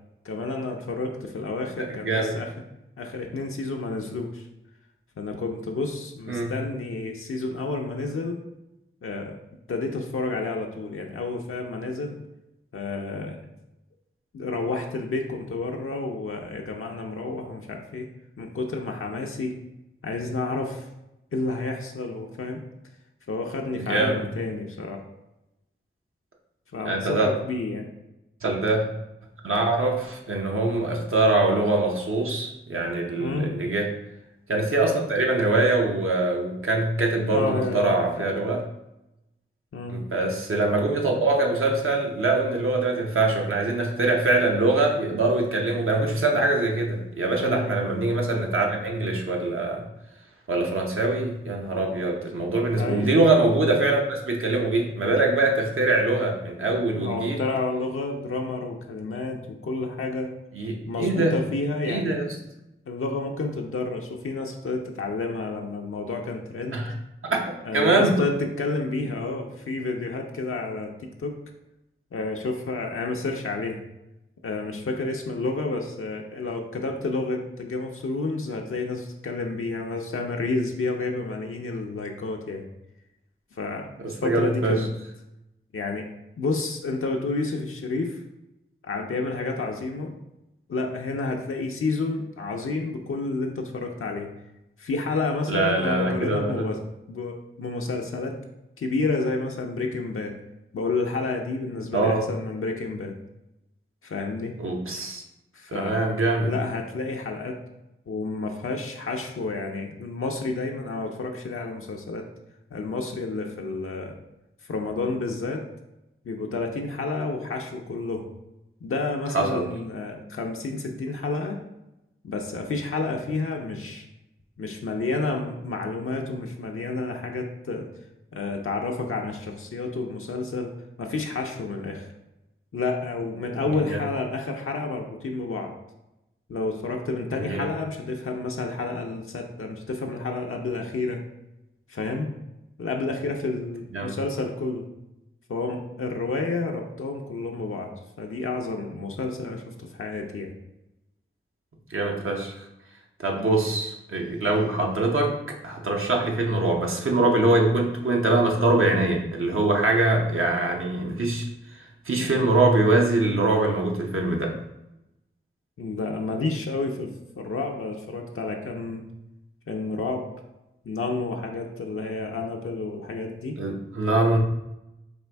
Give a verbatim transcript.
كمان انا اتفرجت في الاواخر، كان لسه جامد. اخر اخر اتنين سيزون ما نزلوش، فانا كنت بص مم. مستني السيزون اول ما نزل. آه، ابتديت اتفرج عليه على طول يعني، اول فاهم ما نزل. آه، روحت البيت، كنت بره ويا جماعة انا مروح ومش عارف ايه، من كتر ما حماسي عايز نعرف ايه اللي هيحصل وفاهم. فهو خدني في عالم جامد. تاني بصراحة، يعني انت فأنصحك ده بيه يعني. تصدق، انا اعرف ان هم اخترعوا لغة مخصوص يعني ال- مم. اللي جه. كانت هي اصلا تقريبا رواية و- وكان الكاتب برضو اه هي رواية مخترع فيها فعلا. لغة. مم. بس لما جم يطبقوها كمسلسل لقوا ان اللغة دي ما تنفعش، واحنا عايزين نخترع فعلا لغة يقدروا يتكلموا بيها. مش مصدق حاجة زي كده يا باشا، ده احنا مم. لما بنيجي مثلا نتعلم انجليش ولا ولا فرنساوي، يا نهار ابيض الموضوع بالنسبه، ودي أيوة. لغه موجوده فعلا الناس بيتكلموا بيها، ما بالك بقى تخترع لغه من اول هو وجديد. اخترع اللغة، جرامر وكلمات وكل حاجة ي- ايه مظبوطة ده، فيها ايه ده يعني. يا اسطى. اللغة ممكن تتدرس، وفي ناس ابتدت تتعلمها لما الموضوع كان ترند. آه، ناس كمان. ابتدت تتكلم بيها، اه في فيديوهات كده على تيك توك. آه، شوفها، اعمل سيرش عليها. آه، مش فاكر اسم اللغة، بس آه، لو كتبت لغة جيم اوف ثرونز هتلاقي ناس بتتكلم بيها وناس بتعمل ريلز بيها وجايبة ملايين اللايكات يعني. يا اسطى فالفترة جامد دي كانت، فشخ. يعني بص انت بتقول يوسف الشريف ع- بيعمل حاجات عظيمة. لا، هنا هتلاقي سيزون عظيم بكل اللي انت اتفرجت عليه. في حلقة مثلا لا انا لا بقارنها كده. بممس- ب- بمسلسلات كبيرة زي مثلا بريكنج باد، بقول الحلقة دي بالنسبة لي احسن اه. من بريكنج باد. فاهمني؟ اوبس. تمام جامد. فلا هتلاقي حلقات وما فيهاش حشو يعني. المصري دايما انا ما بتفرجش ليه على مسلسلات المصري اللي في ال- في رمضان بالذات، بيبقوا ثلاثين حلقة وحشو كلهم. ده حصل. مثلا آه، خمسين ستين حلقة، بس مفيش حلقة فيها مش مش مليانة معلومات ومش مليانة حاجات آه، تعرفك عن الشخصيات والمسلسل. مفيش حشو من الآخر. لا، ومن أول حلقة جامد. لآخر حلقة مربوطين ببعض. لو اتفرجت من تاني حلقة جامد. مش هتفهم مثلا الحلقة السادسة، مش هتفهم الحلقة اللي قبل الأخيرة. فاهم؟ اللي قبل الأخيرة في جامد. المسلسل كله. فهم الرواية ربطهم كلهم ببعض، فدي أعظم مسلسل أنا شفته في حياتي يعني. جامد فشخ. طب بص، لو حضرتك هترشح لي فيلم رعب، بس فيلم رعب اللي هو يكون تكون انت بقى مختاره بعناية، اللي هو حاجة يعني مفيش مفيش فيلم رعب يوازي الرعب الموجود في الفيلم ده. لا ماليش قوي في, في الرعب، اتفرجت على كام فيلم رعب، نان وحاجات اللي هي أنابل والحاجات دي. نعم.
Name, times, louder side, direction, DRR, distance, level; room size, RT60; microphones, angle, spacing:
voice 1, 0.2-2.5 3.0-4.5 5.2-8.4 9.0-9.3 9.7-12.2 12.7-13.4 14.3-18.1 18.4-19.6 20.0-20.9 21.3-22.6 23.3-25.0 26.7-27.9 33.2-33.6 37.3-38.3 39.7-40.0 47.4-47.7 52.8-53.1 56.9-60.3 60.9-62.2 62.9-66.9 67.6-71.4 72.1-73.8 74.4-82.6 83.6-84.9 85.7-86.1 86.4-88.2 88.8-90.1 90.7-94.3 94.8-96.8 97.1-98.4 98.8-100.3 100.7-103.2 104.0-104.5 105.5-106.0 106.4-107.6 108.1-112.2 112.7-114.1 114.7-115.6 116.2-118.2 118.8-121.6 122.2-124.0 124.6-127.9 128.3-130.7 131.0-132.1 132.7-135.7 136.5-141.2 141.9-142.3 142.8-144.9 145.5-150.5 165.8-167.1 167.4-169.0 169.7-170.2 170.8-173.6, left 3 dB, 85° left, 1 dB, 0.4 m, -30 dB
voice 2, 1.8-2.4 6.3-6.5 23.8-24.2 26.8-27.3 28.4-28.9 29.4-33.9 34.5-38.6 39.9-49.8 50.5-57.4 60.6-61.3 61.9-62.2 66.7-66.9 67.2-67.4 67.7-68.1 84.2-84.9 95.5-96.7 101.9-102.2 104.6-105.2 105.7-106.5 119.3-119.7 133.7-134.0 137.3-137.7 143.9-144.2 151.9-152.6 153.2-161.4 161.7-164.5 173.6-174.4, right 2 dB, 80° right, 1 dB, 0.7 m, -23 dB
4.3 x 2.5 x 3.3 m, 0.90 s
wide cardioid pair, 50°, 21 cm